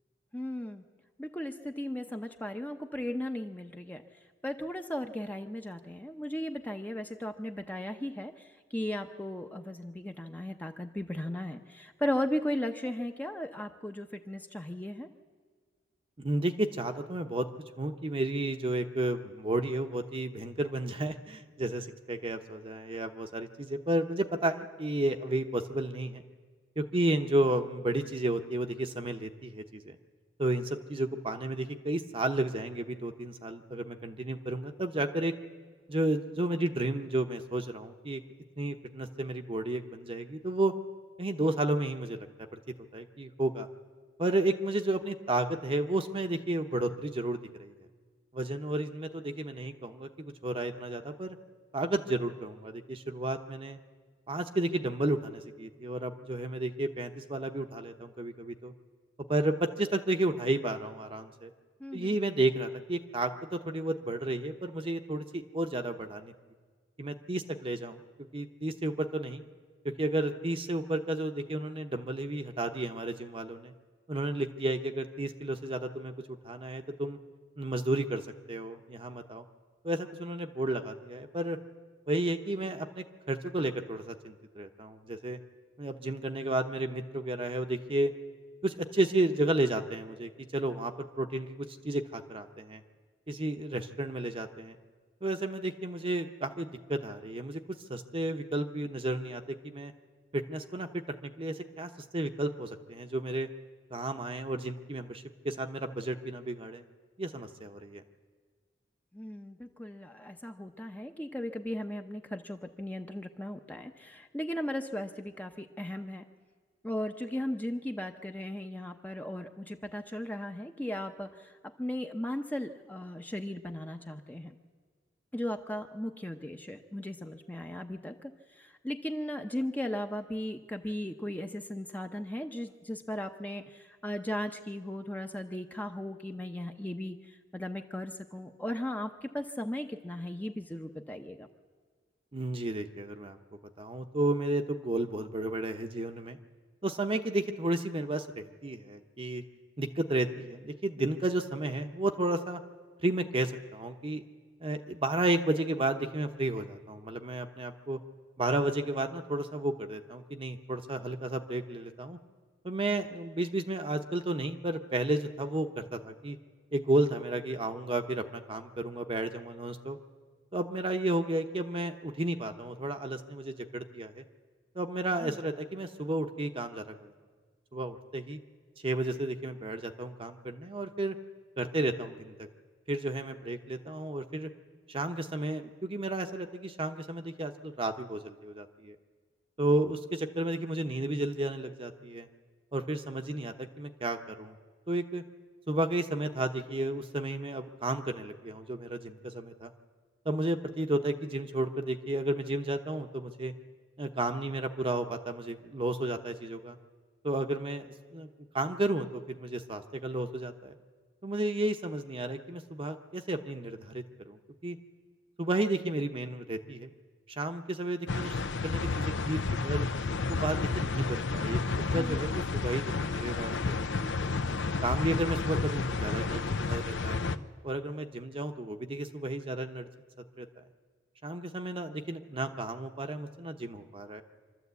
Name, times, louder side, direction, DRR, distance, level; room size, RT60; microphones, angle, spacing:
voice 1, 0.3-0.8 1.2-4.0 4.4-15.1 61.8-62.2 109.1-116.2 116.8-124.5 125.3-128.1 128.6-137.2 137.5-141.5 175.2-175.4 222.0-222.2, left 1 dB, 10° left, 5 dB, 0.7 m, -36 dB
voice 2, 16.2-17.5 17.8-26.2 26.8-30.0 30.4-35.3 35.9-38.2 38.6-40.7 41.2-42.3 42.9-43.7 44.2-47.7 48.3-51.4 51.7-53.8 54.3-58.7 59.3-61.5 61.9-66.3 67.0-68.0 68.3-69.4 69.8-73.7 74.1-76.1 76.4-77.2 77.6-79.4 79.8-81.6 82.1-85.4 85.8-88.1 88.6-92.8 93.3-94.8 95.2-97.6 97.9-99.9 100.3-103.5 103.9-106.8 107.2-108.0 142.3-143.4 143.8-146.4 146.8-149.4 149.8-152.6 153.0-154.2 154.6-158.0 158.4-162.2 162.6-166.4 166.7-170.0 170.5-174.2 174.7-177.1 177.7-178.4 178.8-181.1 181.6-182.3 182.9-184.5 184.9-189.0 189.6-192.3 192.7-194.5 194.9-195.2 195.7-199.7 200.2-203.5 204.0-206.8 207.2-208.3 208.5-210.8 211.2-214.8 215.4-216.9 217.3-219.9 220.3-224.3 224.8-227.2 227.6-229.9 230.4-230.6 231.2-234.2, right 1 dB, 30° right, 7 dB, 0.9 m, -32 dB
sound 1, 218.1-227.4, left 4 dB, 85° left, 0.7 m, -31 dB
25.5 x 13.0 x 8.2 m, 1.5 s
head